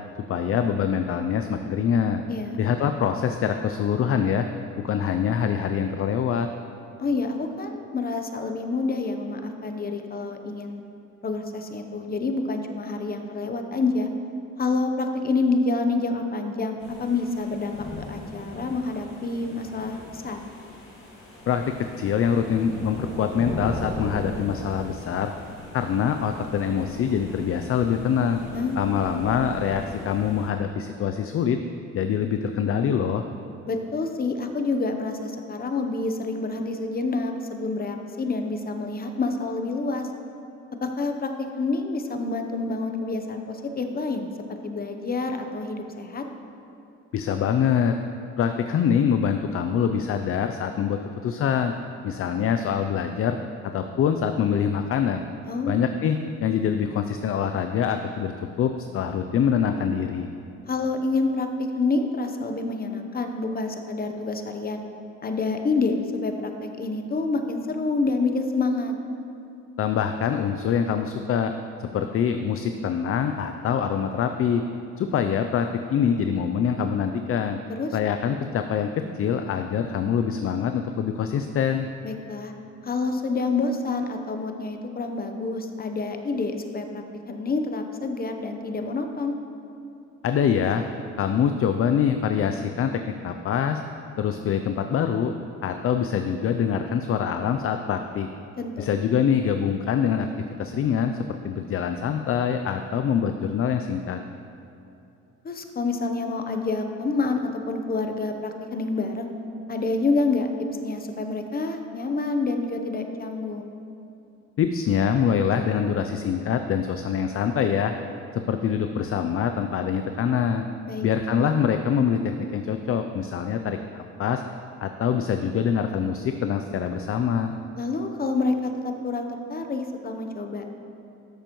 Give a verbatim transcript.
supaya beban mentalnya semakin ringan. Iya. Lihatlah proses secara keseluruhan ya, bukan hanya hari-hari yang terlewat. Oh iya, aku kan merasa lebih mudah ya memaafkan diri kalau ingin progresnya itu. Jadi bukan cuma hari yang terlewat aja. Kalau praktik ini dijalani jangka panjang, apa bisa berdampak ke acara menghadapi masalah besar? Praktik kecil yang rutin memperkuat mental saat menghadapi masalah besar karena otak dan emosi jadi terbiasa lebih tenang. Hah? Lama-lama reaksi kamu menghadapi situasi sulit jadi lebih terkendali loh. Betul sih, aku juga merasa sekarang lebih sering berhenti sejenak sebelum bereaksi dan bisa melihat masalah lebih luas. Apakah praktik ini bisa membantu membangun kebiasaan positif lain seperti belajar atau hidup sehat? Bisa banget. Praktik hening membantu kamu lebih sadar saat membuat keputusan, misalnya soal belajar ataupun saat memilih makanan. Oh, Banyak nih yang jadi lebih konsisten olahraga atau tidur cukup setelah rutin menenangkan diri. kalau ingin praktik hening terasa lebih menyenangkan, bukan sekadar tugas harian. Ada ide supaya praktek ini tuh makin seru dan bikin semangat. Tambahkan unsur yang kamu suka, seperti musik tenang atau aromaterapi, supaya praktik ini jadi momen yang kamu nantikan. Terus, Rayakan pencapaian kecil agar kamu lebih semangat untuk lebih konsisten. baiklah, kalau sedang bosan atau moodnya itu kurang bagus, ada ide supaya praktik hening tetap segar dan tidak monoton. Ada ya, kamu coba nih variasikan teknik napas, terus pilih tempat baru, atau bisa juga dengarkan suara alam saat praktik. Tentu. Bisa juga nih gabungkan dengan aktivitas ringan seperti berjalan santai atau membuat jurnal yang singkat. Terus kalau misalnya mau ajak teman ataupun keluarga praktik hening bareng, ada juga nggak tipsnya supaya mereka nyaman dan juga tidak canggung? Tipsnya, mulailah dengan durasi singkat dan suasana yang santai ya, seperti duduk bersama tanpa adanya tekanan. Baik, Biarkanlah mereka memilih teknik yang cocok, misalnya tarik napas, atau bisa juga dengarkan musik tenang secara bersama. lalu kalau mereka tetap kurang tertarik setelah mencoba,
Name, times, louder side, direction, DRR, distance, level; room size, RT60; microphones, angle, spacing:
voice 1, 0.3-2.2 2.6-4.5 4.8-6.5 21.5-25.3 25.7-28.4 28.8-31.6 31.9-33.3 47.1-47.9 48.4-51.7 52.0-53.4 53.6-55.2 55.7-60.3 69.8-71.5 71.8-74.6 75.0-77.6 77.9-81.9 90.2-90.9 91.2-93.8 94.2-95.3 95.6-98.3 98.8-100.3 100.6-104.2 114.6-117.9 118.3-120.7 121.0-124.4 124.8-127.5, left 7 dB, 50° left, 7 dB, 0.4 m, -24 dB
voice 2, 2.3-2.6 7.0-10.8 11.2-14.1 14.6-20.4 28.5-28.8 33.7-40.1 40.8-41.3 41.6-44.3 44.6-46.2 55.5-55.8 60.7-64.8 65.2-69.0 77.7-77.9 82.0-82.5 82.8-89.4 98.6-98.9 105.4-109.3 109.7-110.5 110.8-113.7 120.9-121.1 127.8-130.7, left 3 dB, 30° left, 5 dB, 0.8 m, -28 dB
sound 1, 16.8-30.5, left 1 dB, 70° left, 2.2 m, -38 dB
13.0 x 6.7 x 3.1 m, 2.7 s
cardioid pair, 90°, 30 cm